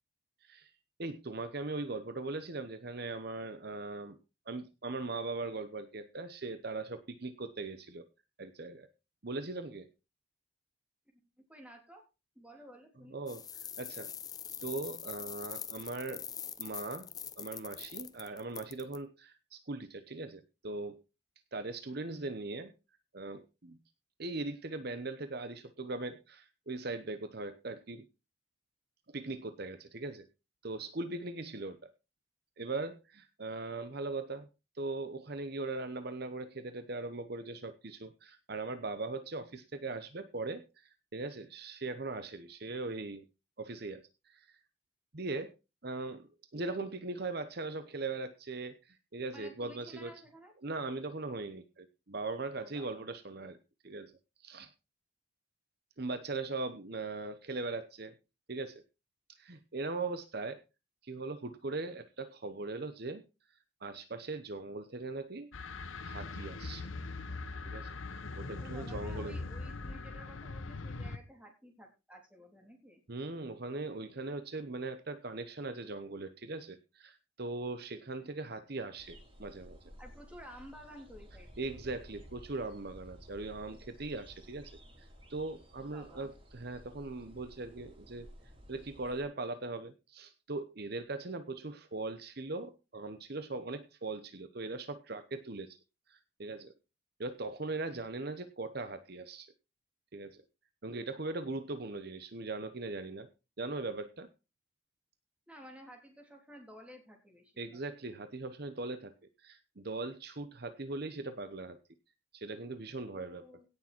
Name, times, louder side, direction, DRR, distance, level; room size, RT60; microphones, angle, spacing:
voice 1, 0.4-0.7 1.0-4.2 4.5-8.0 8.4-8.9 9.2-9.9 13.1-13.4 13.8-14.1 14.6-16.2 16.6-17.1 17.4-21.0 21.5-22.7 23.1-23.8 24.2-28.1 29.1-30.3 30.6-31.9 32.6-34.5 34.8-43.2 43.6-44.6 45.1-45.5 45.8-50.1 50.6-53.6 53.8-54.1 54.4-54.7 56.0-58.1 58.5-58.8 59.4-60.6 61.0-63.2 63.8-65.5 66.0-66.9 67.6-69.4 73.1-79.8 81.6-88.3 88.7-95.8 96.1-96.7 97.2-99.5 100.1-100.4 100.8-103.3 103.6-104.3 107.6-109.1 109.4-111.8 112.3-113.4, right 3 dB, 50° right, 10 dB, 0.9 m, -40 dB
voice 2, 11.5-12.1 12.3-13.2 49.3-50.5 52.5-53.1 68.6-73.0 80.0-82.0 85.8-86.3 105.5-107.8 113.1-113.7, equal, 5° right, 2 dB, 3.4 m, -53 dB
sound 1, 13.3-19.0, left 8 dB, 20° left, 0.6 m, -43 dB
sound 2, 65.5-71.2, left 3 dB, 75° left, 1.0 m, -41 dB
sound 3, 79.0-89.2, equal, 25° right, 4.0 m, -54 dB
17.0 x 6.8 x 4.5 m, 0.29 s
head